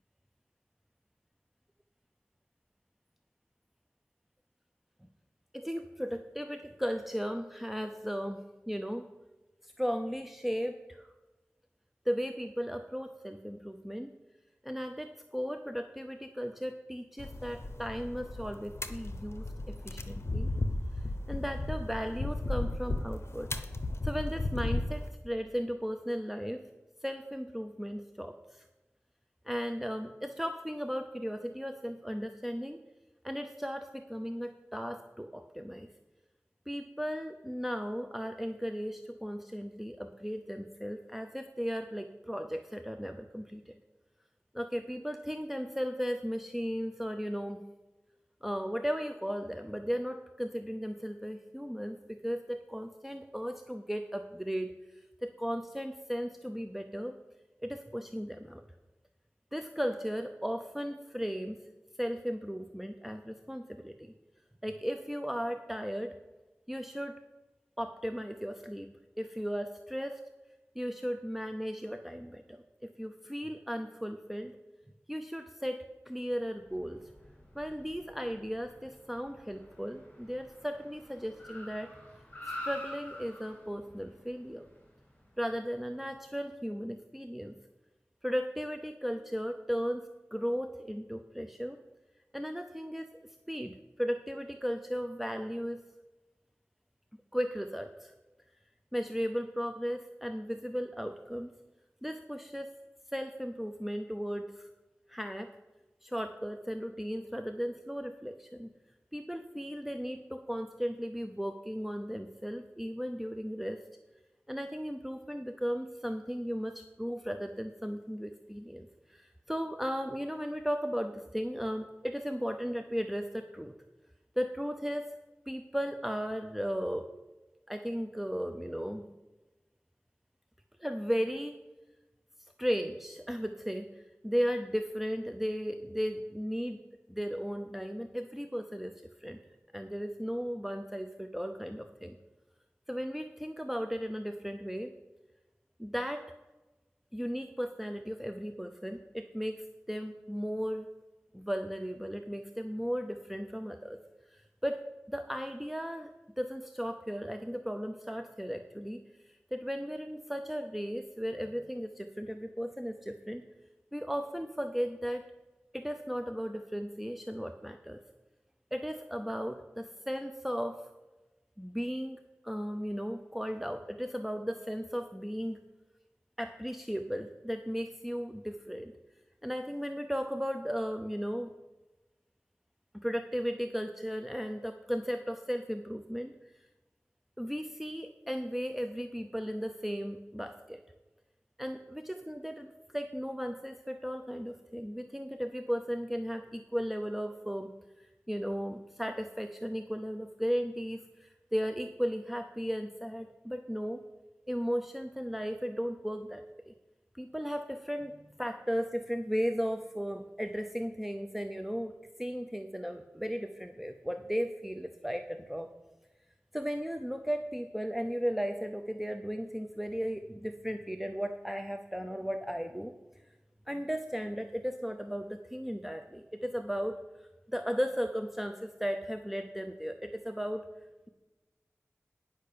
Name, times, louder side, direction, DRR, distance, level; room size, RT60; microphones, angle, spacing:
voice 1, 5.5-9.1 9.6-11.1 12.1-14.1 14.6-20.5 21.3-23.6 24.0-26.6 27.0-28.6 29.4-32.8 33.2-35.9 36.7-43.7 44.5-47.6 48.4-57.1 57.6-58.6 59.5-61.6 62.0-64.1 64.6-66.2 66.7-67.2 67.8-68.9 69.2-70.2 70.8-74.5 75.1-77.0 77.5-81.9 82.5-84.7 85.4-87.5 88.2-91.8 92.3-93.2 93.5-95.8 97.3-98.1 98.9-101.5 102.0-102.7 103.1-104.7 105.1-105.5 106.0-108.7 109.1-113.8 114.5-123.7 124.4-125.2 125.5-127.0 127.7-129.1 130.8-131.5 132.4-136.8 137.1-138.9 139.2-139.4 139.7-142.2 142.9-144.9 145.8-146.3 147.1-150.8 151.3-154.0 154.3-163.4 163.9-165.2 165.7-168.0 168.7-170.8 171.6-175.6 176.4-178.9 179.4-181.5 182.9-186.3 187.4-190.8 191.6-197.7 198.0-204.0 204.5-206.7 207.2-215.7 216.5-222.9 223.7-230.6, equal, 5° right, 6 dB, 0.6 m, -36 dB
sound 1, 17.2-25.1, left 2 dB, 60° left, 0.8 m, -35 dB
Car, 76.6-86.1, left 1 dB, 25° left, 3.3 m, -48 dB
10.0 x 5.6 x 6.7 m, 1.1 s
wide cardioid pair, 55°, 5 cm